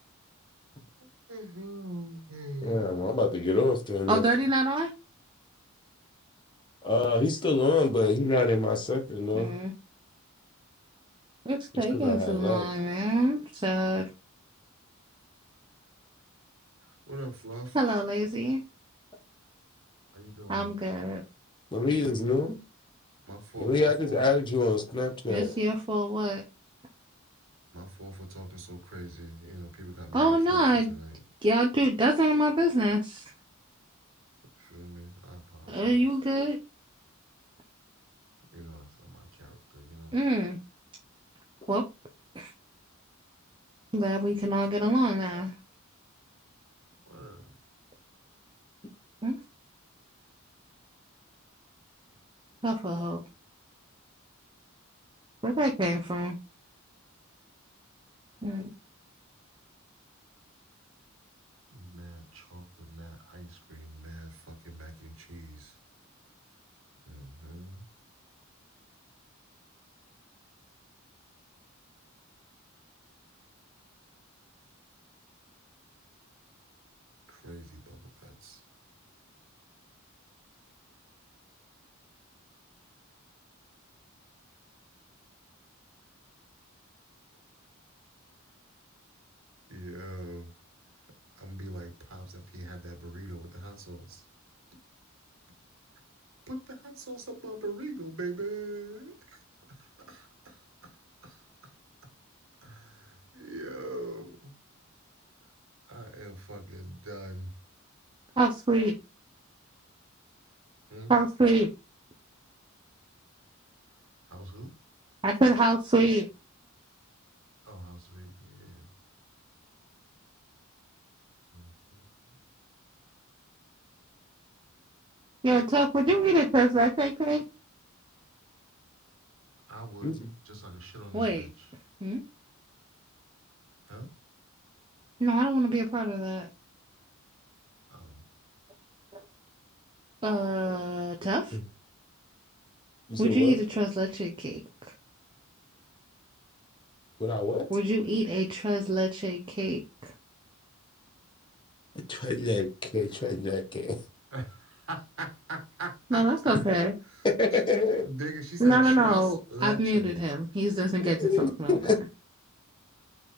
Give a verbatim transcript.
Yeah, I'm about to get off there. Oh, Dirty not on? Uh, he's still on, but he's not in my sector, no. Mm-hmm. It's taking so long, man. So. What up, Fluff? Hello, Lazy. How you doing? I'm good. Malia is new. My fault. Malia, I just added you on Snapchat. It's your fault, what? My fault for talking so crazy. You know, people got. Oh no, y'all do. That's not my business. Feel me? I apologize. Are you good? You know, it's on my character. You know? Mm. Well, glad we can all get along now. Hmm? Buffalo. Where that came from? Hmm. Mad chocolate, mad ice cream, mad fucking mac and cheese. Mm-hmm. Crazy bubble guts. Yeah, I'm gonna be like Pops if he had that burrito with the hot sauce. Put the hot sauce up my burrito, baby. Yo, I am fucking done. How sweet. Hmm? How sweet. How's who? I said how sweet. Oh, how sweet, yeah. Mm-hmm. Yo, Tuck, would you read a text I say today? I would, mm-hmm. Just like a shit on this Wait. Bitch. Hmm? Huh? No, I don't want to be a part of that. Oh. Uh, Tough? Would you what? eat a tres leche cake? Would I what? Would you eat a tres leche cake? A tres leche cake, tres leche cake. No, that's okay. no, no, no. I've muted him. He doesn't get to talk no more.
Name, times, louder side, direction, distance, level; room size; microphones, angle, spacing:
voice 1, 1.3-3.0 17.1-17.8 20.1-20.7 23.3-24.2 27.7-31.2 34.6-36.0 38.5-40.2 47.1-47.6 61.7-65.8 67.1-67.9 77.3-78.6 89.7-90.5 91.4-94.2 96.5-99.4 99.7-101.0 101.2-101.7 102.6-104.5 105.9-107.5 110.9-111.1 114.3-114.7 117.6-118.8 121.5-122.1 129.7-131.7 133.9-134.1 137.9-138.2 154.3-156.6 157.1-157.3 157.5-157.6 158.0-160.2, right 2 dB, 70° right, 2.1 m, -42 dB
voice 2, 2.6-4.2 6.8-9.6 11.7-12.6 21.7-22.6 23.6-25.5 130.0-130.1 143.1-143.6 147.2-147.7 152.1-153.9 157.2-158.0 161.0-162.0, left 3 dB, 25° left, 1.5 m, -26 dB
voice 3, 4.1-4.9 9.3-9.7 11.4-14.1 17.7-18.6 20.5-21.2 25.3-26.4 30.1-30.9 31.4-33.2 35.7-36.6 40.1-40.6 41.7-41.8 42.3-42.5 43.9-45.5 49.2-49.4 52.6-53.2 55.4-56.4 58.4-58.7 108.4-109.0 111.1-111.7 115.2-116.3 125.4-127.4 131.1-131.5 132.0-132.2 135.2-136.5 139.1-139.2 140.2-141.6 143.2-144.6 147.7-150.1 156.1-156.9 158.6-161.8, right 1 dB, 25° right, 0.9 m, -26 dB
5.9 x 4.4 x 3.8 m
head